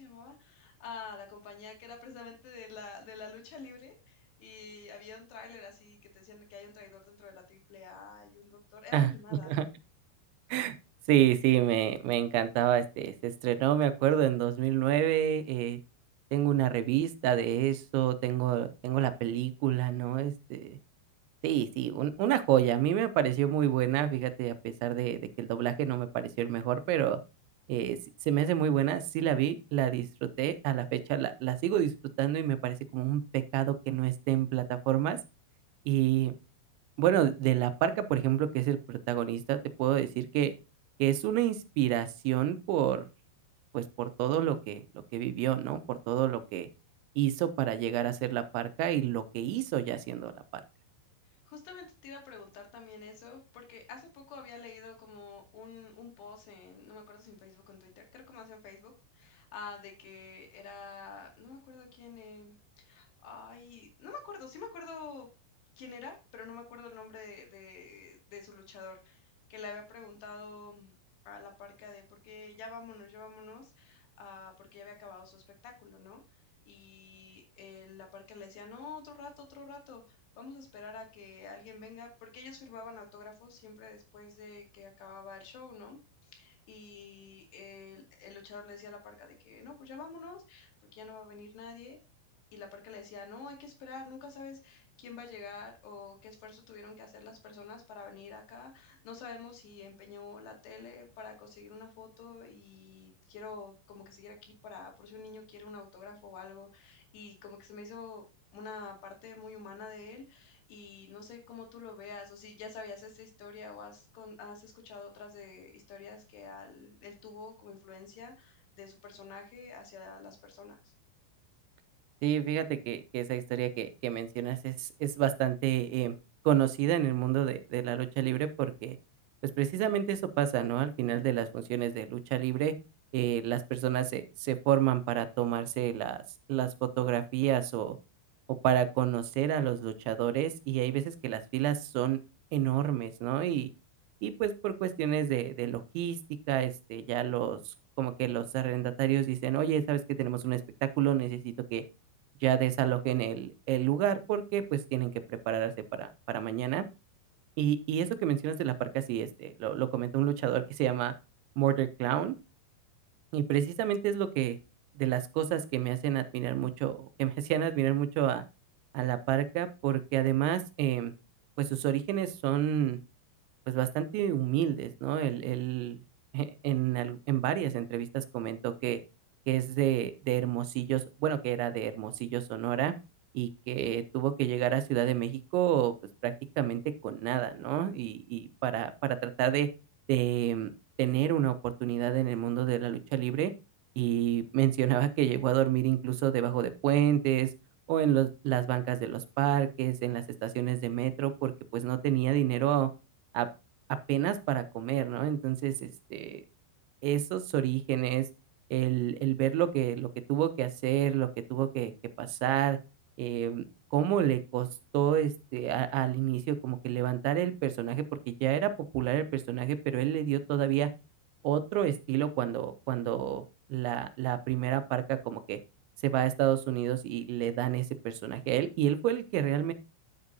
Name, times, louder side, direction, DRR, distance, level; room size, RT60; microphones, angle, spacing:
voice 1, 0.0-9.6 51.5-65.3 65.8-70.9 71.3-76.2 76.7-92.0 92.5-108.2 108.5-120.9, left 4 dB, 65° left, 2 dB, 4.3 m, -48 dB
voice 2, 11.1-15.8 16.3-20.8 21.4-27.2 27.7-28.0 28.3-31.9 32.2-35.2 35.9-36.3 37.0-40.6 41.0-43.1 43.7-44.8 45.1-46.7 47.2-50.6 122.2-126.2 126.5-129.0 129.6-132.7 133.1-136.2 136.5-138.0 138.6-142.2 142.5-143.7 144.2-146.2 146.5-151.8 152.4-156.8 157.6-161.1 161.6-162.3 163.3-164.6 165.0-168.4 168.9-171.1 171.6-173.0 173.7-176.0 176.3-179.0 179.5-182.9 183.3-185.9 186.2-189.7 190.1-190.7 191.0-193.5 194.0-197.5 197.9-202.9 203.3-203.5 204.1-206.4 207.0-208.3 208.7-211.9 212.2-212.8 213.2-213.6 213.9-214.7 214.9-220.9 221.4-223.4 223.7-225.6 226.0-229.7, right 12 dB, 80° right, 12 dB, 2.9 m, -29 dB
10.5 x 8.0 x 2.7 m, 0.29 s
omnidirectional pair, 5.5 m